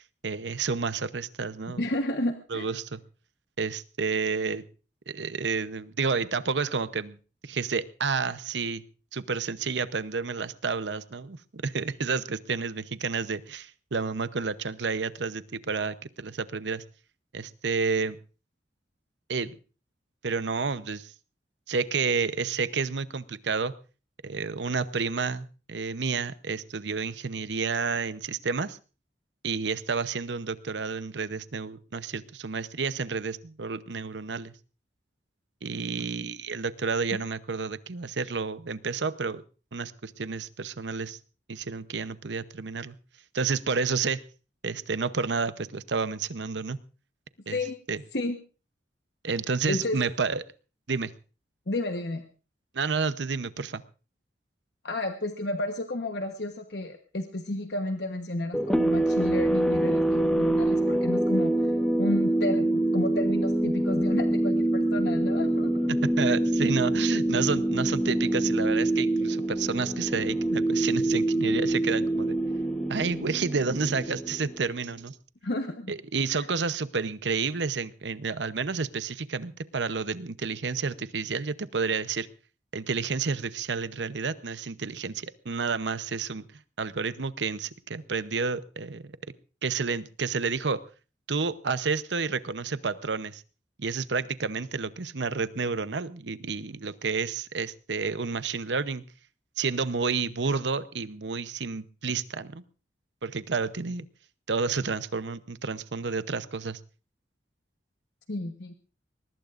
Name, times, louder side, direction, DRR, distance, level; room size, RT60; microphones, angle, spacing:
voice 1, 0.2-1.8 2.5-3.0 3.6-4.6 5.1-7.2 7.4-8.8 9.1-16.8 17.3-18.2 19.3-19.5 20.2-21.1 21.7-23.7 24.2-28.8 29.4-34.5 35.6-39.4 39.7-41.2 41.5-43.0 43.3-44.2 44.6-46.8 47.5-47.6 47.9-48.0 49.2-50.4 50.9-51.1 52.7-53.8 65.9-72.4 72.9-75.1 75.9-82.3 82.7-86.5 86.8-89.1 89.6-90.8 91.3-93.4 93.8-99.0 99.6-102.6 103.2-104.1 104.5-106.8, right 4 dB, 85° right, 14 dB, 0.8 m, -30 dB
voice 2, 1.8-2.7 47.5-47.7 48.1-48.4 49.6-50.0 51.7-52.2 54.8-61.5 62.0-66.0 75.4-75.9 76.3-76.5 108.3-108.7, left 1 dB, 65° left, 5 dB, 1.2 m, -31 dB
sound 1, 58.5-74.8, right 1 dB, 5° left, 1.1 m, -25 dB
21.5 x 20.0 x 2.5 m, 0.36 s
head